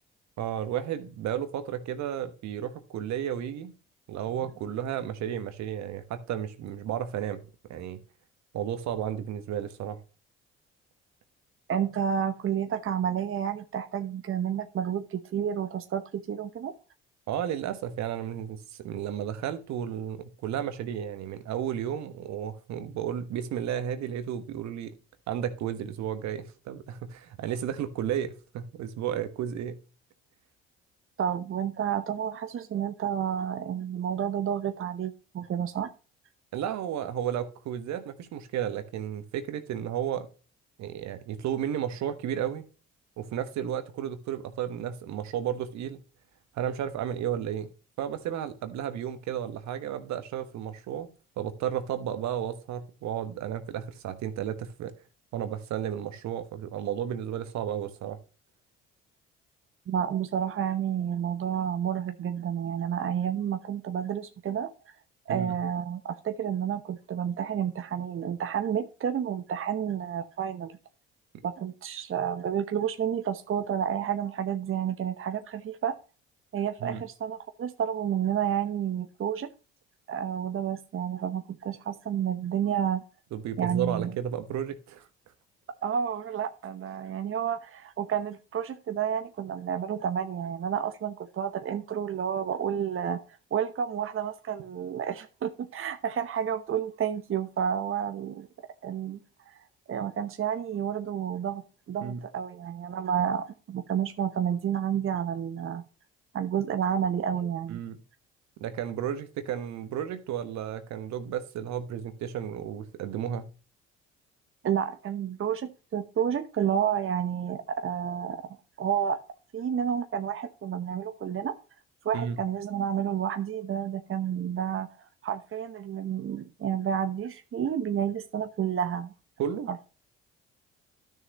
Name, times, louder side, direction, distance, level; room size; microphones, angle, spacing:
voice 1, 0.4-3.7 4.1-7.4 7.7-8.0 8.5-10.0 17.3-24.9 25.3-29.8 36.5-40.3 40.8-42.6 43.2-46.0 46.5-47.7 48.0-51.1 51.4-54.9 55.3-58.2 65.3-65.6 76.8-77.0 83.3-85.1 102.0-102.2 107.7-108.0 108.6-113.5 122.1-122.4 129.4-129.7, right 9 dB, 65° right, 1.4 m, -33 dB
voice 2, 11.7-16.7 31.2-35.9 59.9-64.7 65.3-70.8 71.4-76.0 76.5-79.5 80.1-83.0 83.6-84.1 85.8-93.2 93.5-98.5 98.8-99.2 99.5-99.6 99.9-101.6 101.9-105.8 106.3-107.8 114.6-118.5 118.8-119.2 119.5-121.6 122.0-124.9 125.2-129.1 129.7-129.9, right 8 dB, 45° right, 1.0 m, -30 dB
12.5 x 6.6 x 3.0 m
hypercardioid pair, 55°, 30 cm